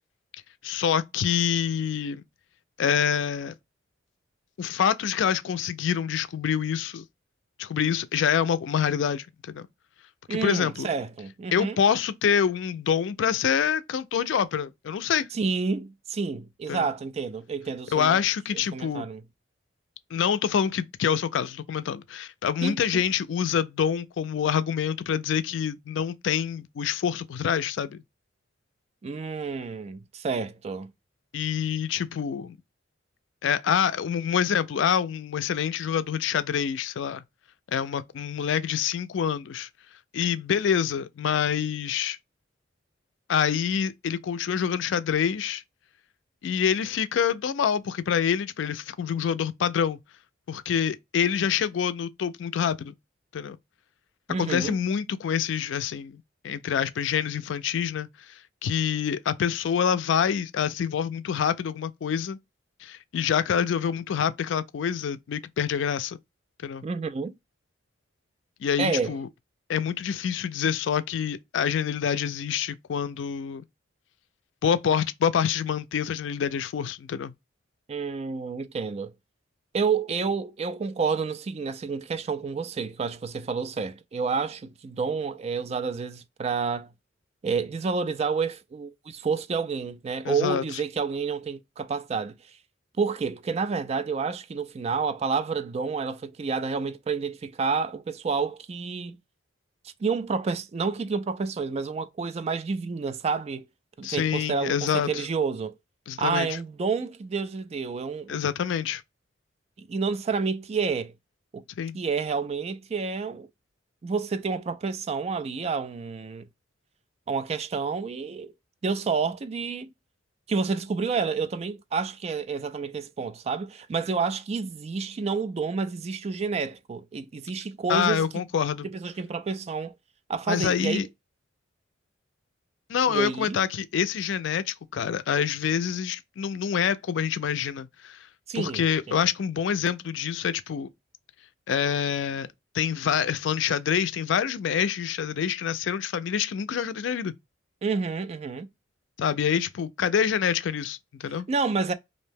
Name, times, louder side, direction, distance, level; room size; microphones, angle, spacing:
voice 1, 0.6-2.2 2.8-3.5 4.6-7.0 7.6-9.7 10.3-10.9 11.5-15.3 16.7-16.9 17.9-19.1 20.1-28.0 31.3-32.6 33.4-37.2 37.7-39.7 40.1-42.2 43.3-45.6 46.4-50.0 50.5-52.9 53.3-53.6 54.4-62.4 62.8-66.2 66.6-66.8 68.6-69.3 69.7-73.6 74.6-77.3 90.2-90.6 104.0-105.3 106.1-106.6 108.3-109.0 111.8-112.0 127.9-128.9 130.5-131.1 132.9-138.2 138.5-140.9 141.7-142.5 142.7-147.3 149.2-151.5, left 8 dB, 75° left, 0.3 m, -26 dB
voice 2, 10.3-11.8 15.3-18.2 18.7-19.2 22.6-23.1 29.0-30.9 54.3-54.8 66.8-67.4 68.8-69.1 77.9-79.1 79.7-86.9 87.4-92.4 93.0-99.2 99.8-103.7 104.0-105.7 106.2-108.4 109.8-111.1 111.5-111.6 111.9-113.5 114.0-116.4 117.3-118.5 118.8-119.9 120.5-128.2 128.9-129.9 130.3-131.1 133.1-133.6 138.5-139.2 147.8-148.7 151.5-151.9, right 5 dB, 35° right, 0.3 m, -29 dB
2.6 x 2.1 x 3.3 m
head